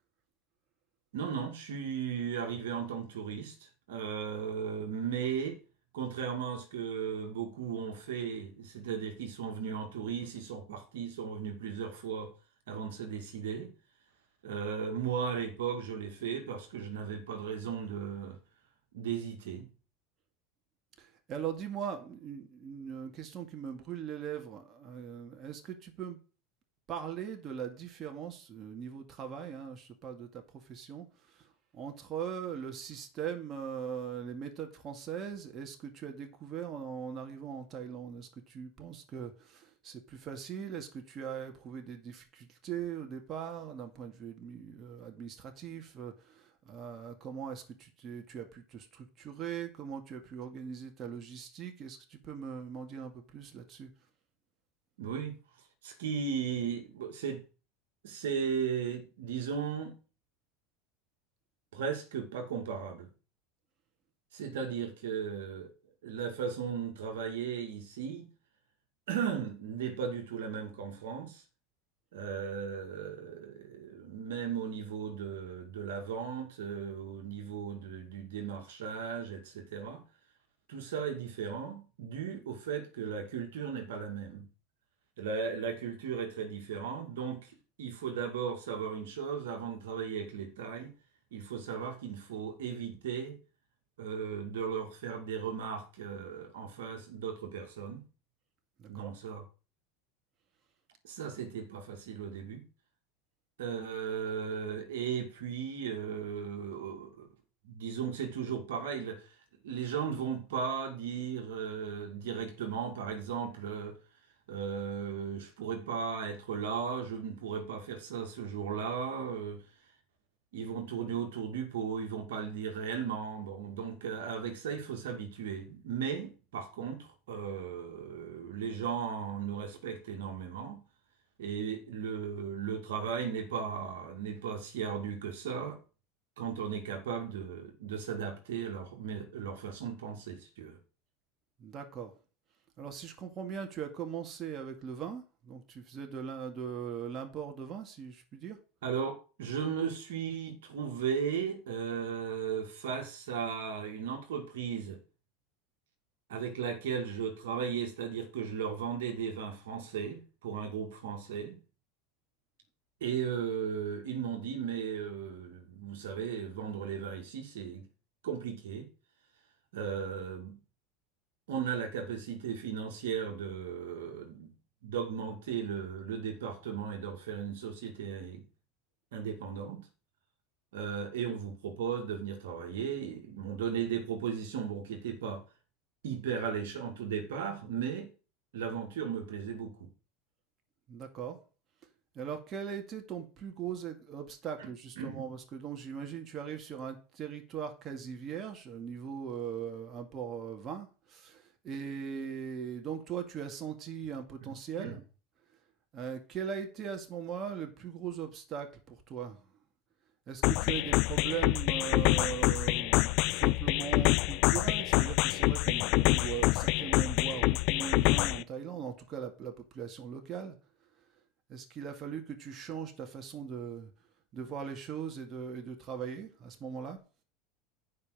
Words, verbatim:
Non, non, je suis arrivé en tant que touriste, euh, mais contrairement à ce que beaucoup ont fait, c'est-à-dire qu'ils sont venus en touriste, ils sont partis, ils sont revenus plusieurs fois avant de se décider. Euh, moi, à l'époque, je l'ai fait parce que je n'avais pas de raison de d'hésiter. Et alors dis-moi, une une question qui me brûle les lèvres. Euh, est-ce que tu peux parler de la différence euh, niveau travail, hein, je te parle de ta profession, entre le système, euh, les méthodes françaises et ce que tu as découvert en, en arrivant en Thaïlande? Est-ce que tu penses que c'est plus facile? Est-ce que tu as éprouvé des difficultés au départ d'un point de vue admi- euh, administratif? Euh, euh, comment est-ce que tu, t'es- tu as pu te structurer? Comment tu as pu organiser ta logistique? Est-ce que tu peux me- m'en dire un peu plus là-dessus? Oui, ce qui, bon, c'est, c'est, disons, presque pas comparable. C'est-à-dire que la façon de travailler ici n'est pas du tout la même qu'en France. Euh, même au niveau de, de la vente, euh, au niveau de- du démarchage, et cetera. Tout ça est différent dû au fait que la culture n'est pas la même. La, la culture est très différente, donc il faut d'abord savoir une chose, avant de travailler avec les Thaïs, il faut savoir qu'il faut éviter euh, de leur faire des remarques euh, en face d'autres personnes. Donc D'accord. ça, ça c'était pas facile au début. Euh, et puis, euh, disons que c'est toujours pareil. Le- Les gens ne vont pas dire euh, directement, par exemple, euh, euh, je pourrais pas être là, je ne pourrais pas faire ça ce jour-là. Euh, ils vont tourner autour du pot, ils vont pas le dire réellement. Bon, donc euh, avec ça, il faut s'habituer. Mais par contre, euh, les gens nous respectent énormément. Et le, le travail n'est pas, n'est pas si ardu que ça quand on est capable de, de s'adapter à leur, mais- leur façon de penser, si tu veux. D'accord. Alors si je comprends bien, tu as commencé avec le vin, donc tu faisais de l'im- de l'import de vin, si je puis dire. Alors, je me suis trouvé euh, face à une entreprise avec laquelle je travaillais, c'est-à-dire que je leur vendais des vins français pour un groupe français. Et euh, ils m'ont dit, mais euh, vous savez, vendre les vins ici, c'est compliqué. Euh, on a la capacité financière de, d'augmenter le, le département et d'en faire une société indépendante. Euh, et on vous propose de venir travailler. Ils m'ont donné des propositions, bon, qui n'étaient pas hyper alléchantes au départ, mais l'aventure me plaisait beaucoup. D'accord. Et alors quel a été ton plus gros e- obstacle justement? Parce que donc j'imagine tu arrives sur un territoire quasi vierge, niveau euh, import euh, vin, et donc toi tu as senti un potentiel. Euh, quel a été à ce moment-là le plus gros obstacle pour toi? Est-ce que tu as eu des problèmes euh, tout simplement culturels? C'est-à-dire que c'est vrai que beaucoup, euh, certains même boivent beaucoup moins de vin en Thaïlande, en tout cas la, la population locale. Est-ce qu'il a fallu que tu changes ta façon de, de voir les choses et de, et de travailler à ce moment-là?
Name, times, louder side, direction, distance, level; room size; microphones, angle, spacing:
voice 1, 1.1-5.6 5.9-12.3 12.7-13.7 14.4-18.4 18.9-19.7 55.0-55.3 55.8-57.4 58.0-59.9 61.7-63.1 64.3-65.7 66.0-68.3 69.1-71.4 72.1-80.0 80.7-84.5 85.2-90.9 91.3-93.4 94.0-98.0 98.9-99.4 101.0-102.6 103.6-107.3 107.6-109.4 109.6-114.0 114.5-119.6 120.5-130.8 131.4-135.8 136.4-140.8 148.8-155.0 156.3-161.6 163.0-167.9 168.2-168.9 169.7-170.6 171.5-174.5 174.8-178.4 179.1-179.9 180.7-185.4 186.0-188.1 188.5-189.9 194.6-194.7 195.0-195.2 204.4-205.0, right 7 dB, 75° right, 2.1 m, -36 dB
voice 2, 21.0-26.2 26.9-31.5 31.7-53.9 98.8-99.1 141.6-142.1 142.8-148.6 190.9-191.4 192.1-205.0 205.9-209.5 210.3-220.6 221.5-223.9 224.3-227.0, right 8 dB, 40° right, 2.3 m, -40 dB
sound 1, 210.4-218.4, left 21 dB, 60° left, 0.5 m, -27 dB
9.5 x 5.5 x 6.3 m
hypercardioid pair, 85°, 0 cm